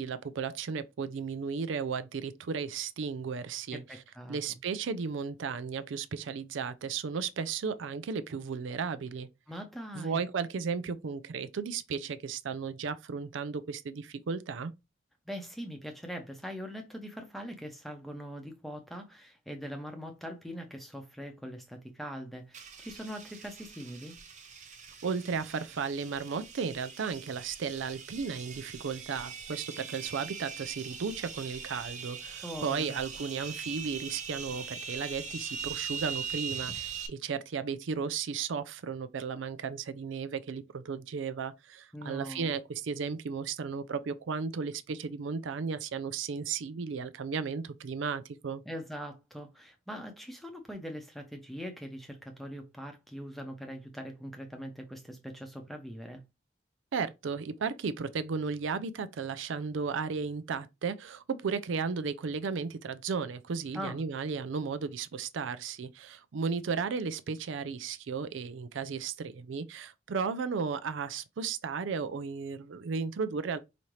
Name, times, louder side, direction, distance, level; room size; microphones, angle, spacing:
voice 1, 0.0-3.8 4.3-9.3 9.9-14.7 25.0-48.6 56.9-73.6, right 5 dB, 75° right, 0.4 m, -34 dB
voice 2, 3.7-4.4 9.5-10.2 15.3-24.2 32.4-32.9 41.9-42.5 48.7-56.2 63.7-64.0, equal, ahead, 0.8 m, -42 dB
sound 1, 22.5-37.1, right 6 dB, 40° right, 0.8 m, -41 dB
5.0 x 2.8 x 3.1 m
head